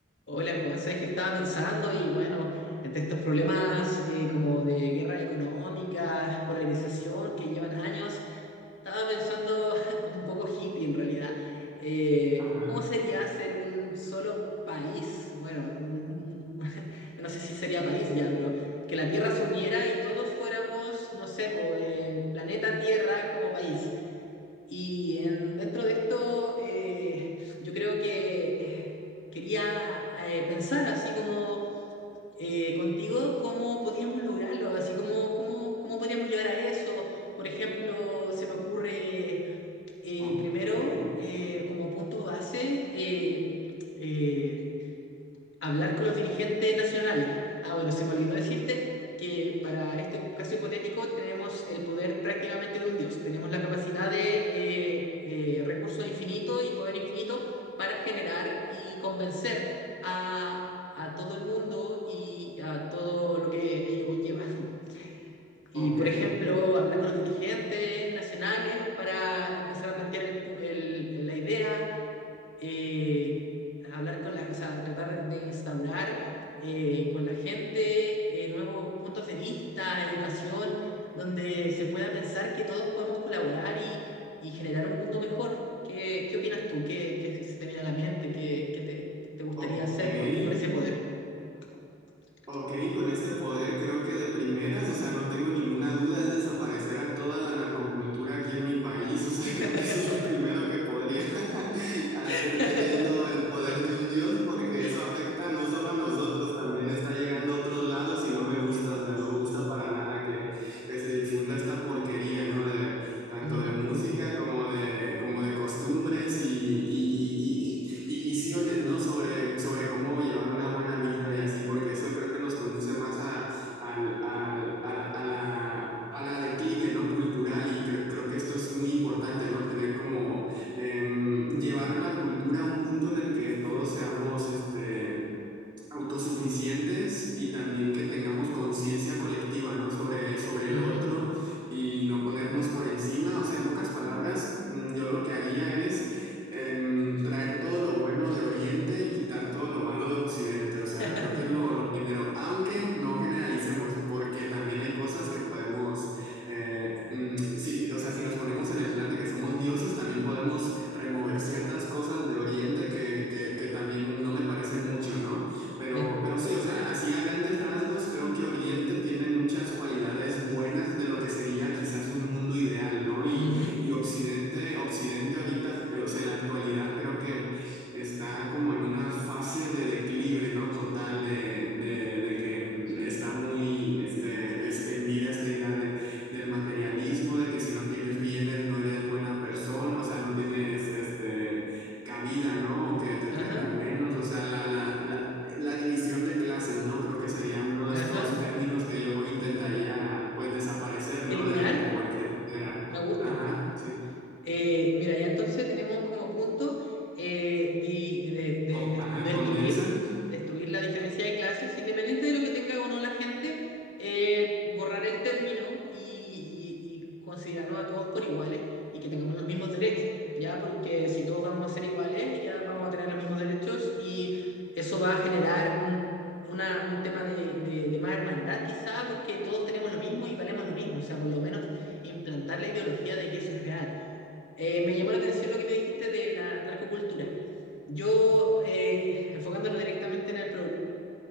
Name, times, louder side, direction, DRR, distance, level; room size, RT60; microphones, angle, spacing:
voice 1, 0.3-2.5 2.8-8.4 8.8-14.4 14.7-23.9 24.7-28.9 29.3-31.6 32.4-39.5 40.0-43.5 44.0-44.6 45.6-47.4 47.6-48.8 49.2-57.5 57.8-59.7 60.0-60.7 60.9-65.1 65.7-71.9 72.6-73.3 73.8-76.2 76.6-84.0 84.4-85.6 85.9-89.1 89.4-91.0 99.5-100.2 101.7-101.8 102.3-103.1 103.7-103.8 104.8-105.0 113.4-113.8 140.7-141.1 151.0-151.5 165.9-166.1 173.3-173.8 193.3-193.7 197.9-198.4 201.3-201.8 202.9-203.4 204.4-206.8 207.2-209.8 210.3-213.6 214.0-218.6 218.9-220.0 220.3-224.5 224.8-226.0 226.4-233.9 234.6-237.3 237.9-240.7, left 1 dB, 80° left, 0 dB, 1.6 m, -31 dB
voice 2, 12.4-12.8 40.2-40.3 40.7-41.1 65.7-66.3 89.6-90.5 92.5-135.3 135.9-202.1 202.4-202.9 203.2-203.9 208.7-210.0, equal, 25° right, -8 dB, 2.6 m, -31 dB
17.0 x 8.7 x 3.1 m, 2.7 s
head